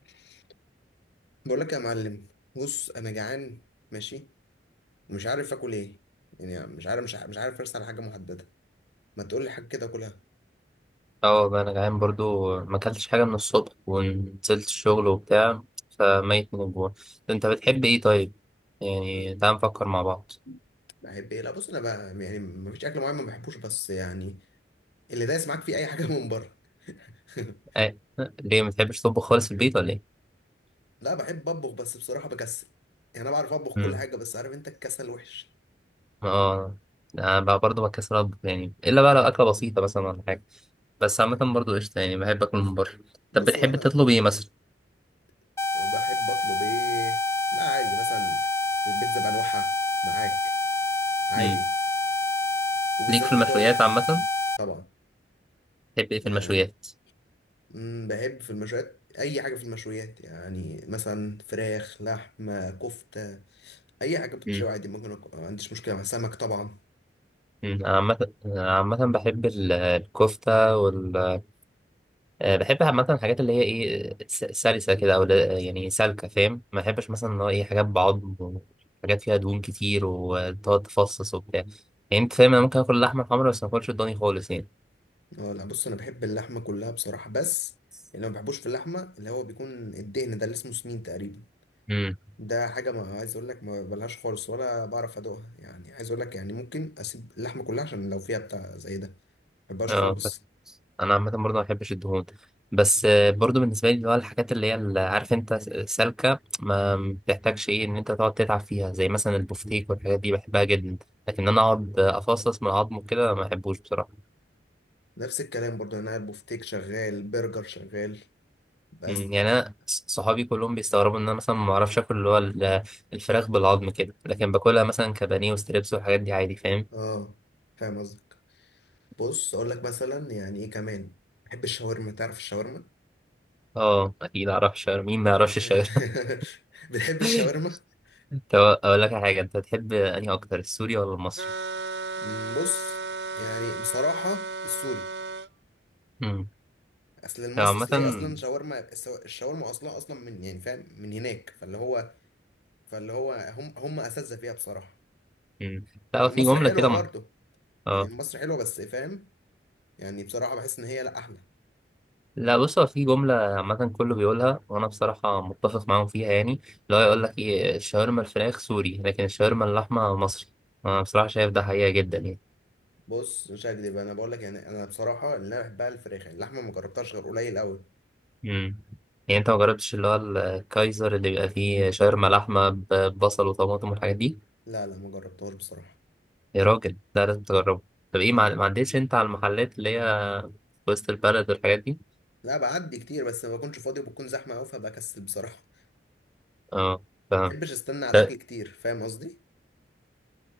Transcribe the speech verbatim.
بقول لك يا معلم، بص انا جعان. ماشي. ومش عارف اكل ايه. يعني مش عارف مش عارف, مش عارف ارسل على حاجه محدده. ما تقول لي حاجه كده اكلها. اه بقى انا جعان برضو، ما اكلتش حاجه من الصبح ونزلت الشغل وبتاع، فميت من الجوع. انت بتحب ايه طيب؟ يعني تعال نفكر مع بعض. بحب ايه؟ لا بص انا بقى يعني ما فيش اكل معين ما بحبوش، بس يعني اللي دايس معاك فيه اي حاجه من بره. أي... ليه ما بتحبش تطبخ خالص البيت ولا ايه؟ لا بحب اطبخ، بس بصراحه بكسل. يعني انا بعرف اطبخ كل امم حاجه، بس عارف انت الكسل وحش. اه انا بقى برضو بكسر اطبخ، يعني الا بقى لو اكله بسيطه مثلا ولا حاجه. بس عامه برضو قشطه، يعني بحب اكل من بره. طب بص هو بتحب انا تطلب ايه مثلا؟ بحب اطلب ايه؟ لا عادي، مثلا البيتزا بانواعها معاك، امم عادي. ليك في وبالذات المشويات عامه؟ طبعا. تحب ايه في يعني المشويات؟ مم، بحب في المشويات اي حاجه في المشويات، يعني مثلا فراخ، لحمه، كفته. اي حاجه بتشوي عادي ممكن أكل. ما عنديش مشكله مع سمك طبعا. مم. أنا عامة أنا عامة بحب ال- الكفتة وال آه، بحب عامة الحاجات اللي هي إيه س- سلسة كده، أو لا- يعني سالكة، فاهم؟ ما بحبش مثلا إن هو إيه حاجات بعضم وحاجات فيها دهون كتير وتقعد تفصص وبتاع. يعني أنت فاهم، أنا ممكن آكل اللحمة الحمرا بس ما آكلش الضاني خالص يعني. اه لا بص انا بحب اللحمه كلها بصراحه، بس اللي ما بحبوش في اللحمه اللي هو بيكون الدهن ده اللي اسمه سمين تقريبا. امم ده حاجه ما عايز اقول لك ما بلهاش خالص، ولا بعرف ادوقها. يعني عايز اقول لك يعني ممكن اسيب اللحمه كلها عشان لو فيها بتاع زي ده. ما بحبهاش اه ف- خالص. أنا عامة برضه ما بحبش الدهون. بس آه، برضه بالنسبة لي اللي هو الحاجات اللي هي اللي عارف أنت س- سالكة، ما بتحتاجش إيه إن أنت تقعد تتعب فيها، زي مثلا البفتيك والحاجات دي بحبها جدا. لكن أنا أقعد أفصص من العظم وكده ما بحبوش بصراحة. نفس الكلام برضو، انا البفتيك شغال، برجر شغال. بس مم، يعني انا ص- صحابي كلهم بيستغربوا ان انا مثلا ما بعرفش اكل اللي هو ال- الفراخ بالعظم كده، لكن باكلها مثلا كبانيه وستريبس والحاجات دي عادي، فاهم؟ اه فاهم قصدك. بص اقول لك مثلا يعني ايه كمان. بحب الشاورما، تعرف الشاورما؟ اه اكيد اعرف الشاورما، مين ما يعرفش الشاورما؟ بتحب الشاورما؟ طب اقول لك على حاجه، انت تحب انهي اكتر، السوري ولا المصري؟ مم، بص يعني بصراحة السوري. امم اصل المصري عامه. اصل هي اصلا شاورما، السو- الشاورما اصلا اصلا من يعني فاهم من هناك، فاللي هو فاللي هو هم هم اساتذة فيها بصراحة. مم. لا في المصري جمله حلوة كده م- برضه. يعني اه المصري حلوة بس فاهم. يعني بصراحة بحس ان هي لا احلى. لا بص، هو في جملة عامة كله بيقولها وأنا بصراحة متفق معاهم فيها، يعني اللي هو يقول لك إيه، الشاورما الفراخ سوري لكن الشاورما اللحمة مصري. أنا بصراحة شايف ده حقيقة جدا يعني. بص مش هكدب، انا بقول لك يعني انا بصراحة اللي انا بحبها الفراخ، يعني اللحمة ما جربتهاش غير قليل قوي. مم. يعني انت ما جربتش اللي هو الكايزر اللي بيبقى فيه شاورما لحمة ببصل وطماطم والحاجات دي؟ لا لا ما جربتهاش بصراحة. يا راجل ده لازم تجربه. طب ايه، ما ما عدتش انت على المحلات اللي هي في وسط البلد والحاجات دي؟ لا بعدي كتير بس ما بكونش فاضي وبكون زحمة قوي فبكسل بصراحة. اه ما فاهم. بحبش استنى على لا، الاكل كتير، فاهم قصدي؟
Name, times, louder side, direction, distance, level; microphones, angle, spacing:
voice 1, 1.4-2.3 2.5-3.6 3.9-4.3 5.1-6.0 6.4-8.5 9.2-10.2 19.1-19.3 20.5-20.6 21.0-24.4 25.1-26.5 26.9-27.6 31.0-32.6 33.1-35.5 41.3-41.4 43.3-43.9 45.7-47.2 47.5-48.5 48.9-49.7 50.0-50.4 51.3-51.7 53.0-53.8 54.6-54.9 56.2-56.6 57.7-66.8 85.3-87.7 88.1-91.4 92.4-99.1 99.7-100.4 115.2-118.3 119.0-119.3 126.9-127.3 127.8-128.2 129.2-131.1 131.5-132.9 135.2-137.8 138.1-138.2 142.2-143.0 143.4-145.1 147.2-152.2 152.9-154.9 156.2-157.2 157.9-159.3 160.0-161.4 173.1-177.8 184.7-185.9 188.3-188.5 192.4-195.6 197.5-199.4, left 2 dB, 65° left, 6.9 m, -32 dB
voice 2, 11.2-15.6 16.0-16.9 17.3-18.3 18.8-20.2 27.8-30.0 33.8-33.9 36.2-36.7 37.1-40.4 41.0-43.0 43.3-44.4 51.4-51.6 53.1-54.3 56.0-56.7 64.5-64.6 67.6-71.4 72.4-78.6 79.0-81.6 82.1-84.6 91.9-92.1 99.9-100.1 101.0-102.2 102.7-111.0 111.3-114.1 119.1-126.8 133.8-135.9 137.2-137.5 138.3-141.5 146.2-146.4 147.6-148.2 155.6-155.8 156.1-157.0 157.9-158.1 162.4-166.6 166.9-170.4 170.8-172.4 178.4-178.7 179.3-184.4 186.5-187.8 188.1-190.5 190.9-192.0 196.7-197.0 197.3-197.5 198.1-198.3, equal, 5° right, 0.7 m, -23 dB
sound 1, 45.6-54.6, left 2 dB, 15° left, 1.6 m, -26 dB
sound 2, 141.4-145.5, right 3 dB, 75° right, 3.9 m, -33 dB
head